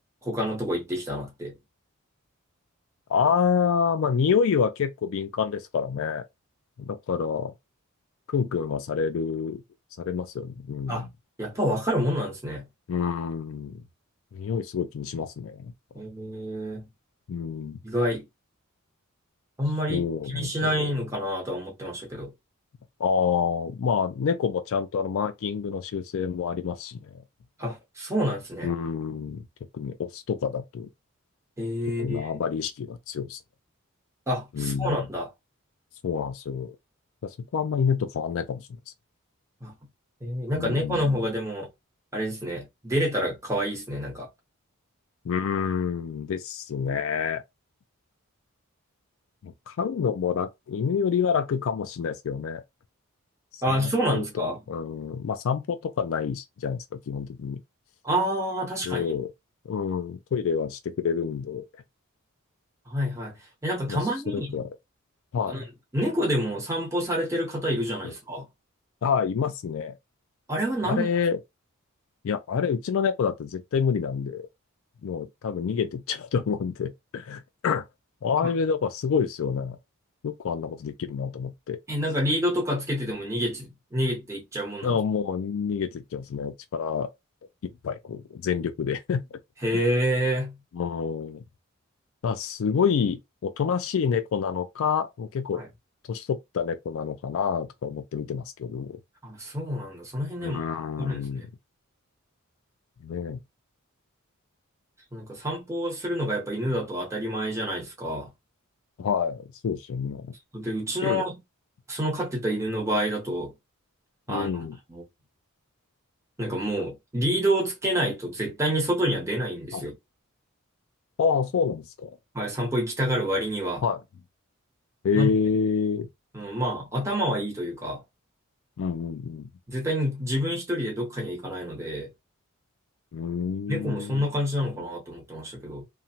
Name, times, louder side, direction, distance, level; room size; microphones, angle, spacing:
voice 1, 0.2-1.6 10.9-11.1 11.4-12.7 15.9-16.9 17.8-18.2 19.6-22.3 27.6-28.7 31.6-32.4 34.3-35.3 39.6-39.7 40.2-41.7 42.1-44.3 53.6-54.6 58.0-59.2 62.9-63.4 63.6-64.6 65.5-65.6 65.9-68.5 70.5-71.1 78.4-78.5 81.9-85.0 89.6-90.6 95.5-95.7 99.2-100.6 101.0-101.5 105.1-108.3 110.5-111.4 111.9-113.5 114.3-115.0 116.4-119.9 122.3-123.8 125.1-125.4 126.3-128.0 129.7-132.1 133.7-135.8, equal, 15° right, 0.7 m, -28 dB
voice 2, 3.1-6.2 6.8-7.5 8.3-9.6 10.0-11.1 12.9-13.8 14.3-15.7 17.3-17.8 19.9-20.7 23.0-27.2 27.6-27.7 28.6-29.5 29.7-30.9 32.0-33.4 34.5-35.1 36.0-36.7 37.2-38.7 40.5-41.2 45.2-47.4 49.4-52.6 53.5-54.2 54.7-57.6 58.9-59.3 59.7-61.6 63.9-64.0 64.3-64.7 65.3-65.6 69.0-69.9 70.9-71.4 72.2-74.4 75.0-77.8 78.2-79.8 80.2-81.8 84.8-87.1 87.6-89.2 89.7-89.8 90.7-91.4 92.2-95.6 96.1-99.0 100.4-101.4 103.0-103.4 109.0-110.3 111.0-111.2 114.3-114.8 119.7-119.8 121.2-122.1 123.8-124.0 125.0-126.1 128.8-129.5 133.1-134.2, left 6 dB, 65° left, 0.3 m, -28 dB
2.8 x 2.1 x 2.8 m
head